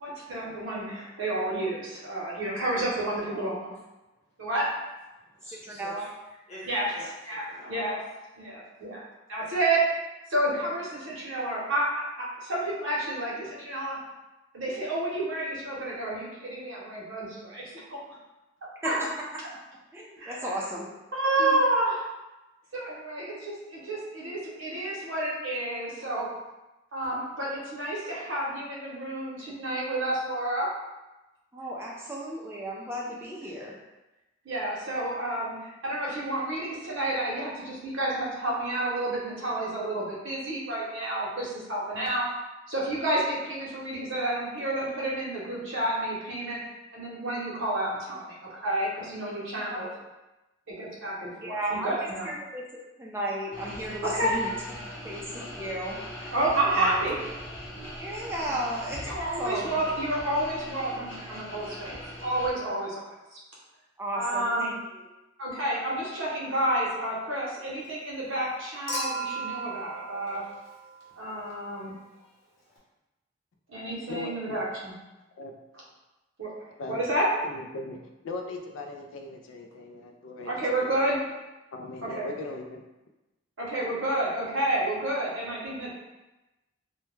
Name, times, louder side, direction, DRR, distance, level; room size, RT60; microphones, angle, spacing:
voice 1, 0.0-3.7 4.4-4.7 6.7-6.9 7.3-8.0 8.4-9.8 10.3-11.9 12.2-14.0 14.5-18.0 18.8-18.9 20.2-20.5 21.1-22.0 22.7-26.3 26.9-30.7 34.4-42.3 42.7-46.6 46.9-49.9 50.7-52.3 54.0-54.4 56.3-57.2 59.1-63.4 64.1-64.7 65.4-70.4 71.2-71.9 73.7-74.9 76.4-76.5 76.9-77.3 80.4-81.2 82.1-82.3 83.6-85.9, right 1 dB, 75° right, -5 dB, 0.8 m, -30 dB
voice 2, 4.0-4.4 5.1-7.1 7.5-7.8, equal, 35° left, -7 dB, 0.8 m, -47 dB
voice 3, 5.7-6.1 18.8-19.1 19.9-20.9 21.4-21.5 31.5-33.7 49.7-49.8 51.4-52.0 52.2-52.6 53.0-56.3 56.7-57.0 58.0-59.8 60.9-61.0 64.0-65.0, right 1 dB, 10° right, -4 dB, 0.4 m, -34 dB
sound 1, 53.5-62.5, equal, 10° left, 1.0 m, -41 dB
Human group actions / Chink clink / Liquid, 68.9-71.3 72.8-72.9, right 2 dB, 90° left, 0.7 m, -36 dB
voice 4, 74.1-74.7 75.4-75.5 76.8-77.0 77.4-80.9 81.7-82.8, left 2 dB, 70° left, 3 dB, 0.3 m, -39 dB
2.1 x 2.1 x 3.1 m, 1.0 s
head